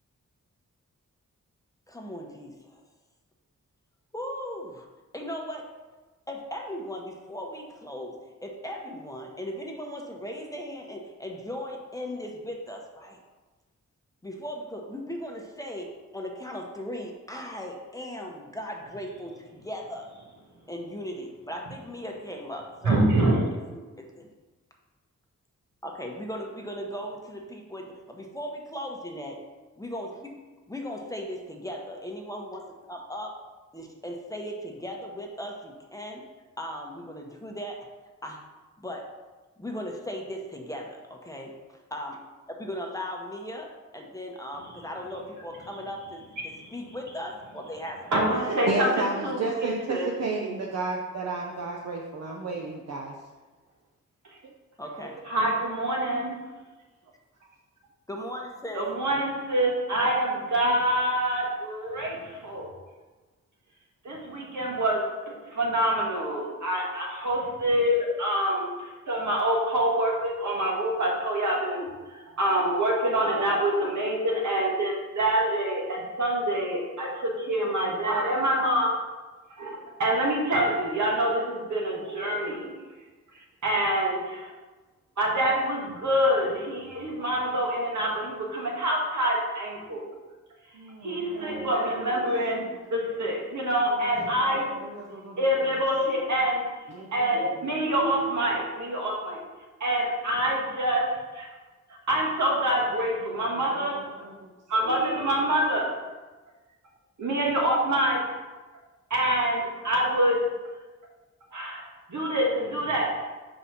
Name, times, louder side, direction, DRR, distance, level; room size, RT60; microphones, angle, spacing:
voice 1, 1.9-2.5 4.1-4.9 5.1-5.6 6.3-8.1 8.4-13.2 14.2-20.1 20.7-23.0 23.7-24.3 25.8-29.3 29.8-30.1 30.7-32.6 32.9-33.3 33.7-36.2 36.6-37.9 38.2-38.4 38.8-39.0 39.6-42.1 42.5-43.7 43.9-46.2 46.7-48.1 48.6-48.7 54.8-55.1 58.1-58.8, equal, 10° left, 0 dB, 0.9 m, -37 dB
voice 2, 22.8-23.4 46.4-46.7 48.1-50.1 55.3-56.4 58.7-62.7 64.0-68.7 69.1-71.9 72.4-79.0 79.6-82.7 83.6-84.5 85.2-90.0 91.0-94.7 95.4-96.6 97.1-99.4 99.8-101.0 101.3-101.5 102.1-104.1 104.7-105.9 107.2-108.2 109.1-110.4 111.5-111.8 112.1-113.3, right 1 dB, 75° right, -2 dB, 1.6 m, -26 dB
voice 3, 48.4-53.2 54.4-54.5 54.8-55.0 90.7-91.7 93.9-95.6 96.9-97.4 103.3-104.5, right 3 dB, 60° right, 0 dB, 0.7 m, -33 dB
4.8 x 4.1 x 5.8 m, 1.2 s
wide cardioid pair, 95°, 30 cm